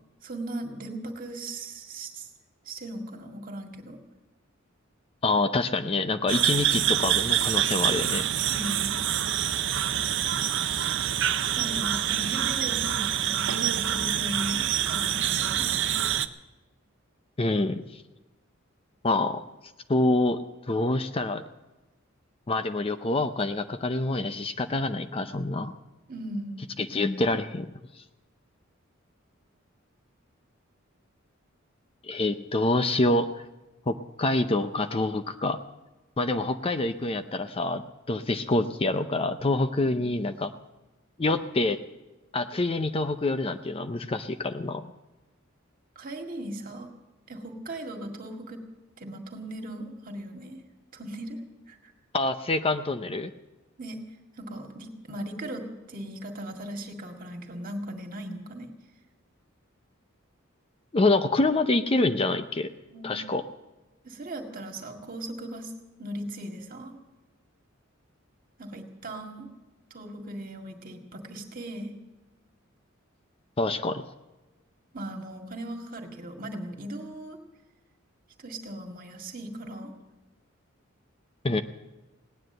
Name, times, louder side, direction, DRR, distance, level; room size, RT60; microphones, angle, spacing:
voice 1, 0.2-2.3 2.7-4.0 8.5-9.0 11.5-15.8 26.1-26.6 46.0-46.9 47.3-48.6 49.0-50.6 50.9-51.4 51.7-51.9 53.8-54.0 54.4-58.7 62.9-63.3 64.0-65.7 66.0-67.0 68.6-69.5 69.9-71.9 74.9-77.4 78.4-79.9, right 1 dB, 45° right, 4 dB, 2.0 m, -38 dB
voice 2, 5.2-8.2 17.4-18.0 19.0-19.4 19.9-20.4 20.7-21.4 22.5-25.7 26.8-27.7 32.0-33.4 33.9-35.6 36.2-37.8 38.1-40.5 41.2-41.8 42.3-44.8 52.1-53.3 60.9-62.7 63.0-63.4 73.6-74.0 81.4-81.6, left 2 dB, 25° left, 10 dB, 0.6 m, -26 dB
sound 1, 6.3-16.3, right 11 dB, 60° right, 0.6 m, -26 dB
17.5 x 10.0 x 7.8 m, 1.1 s
head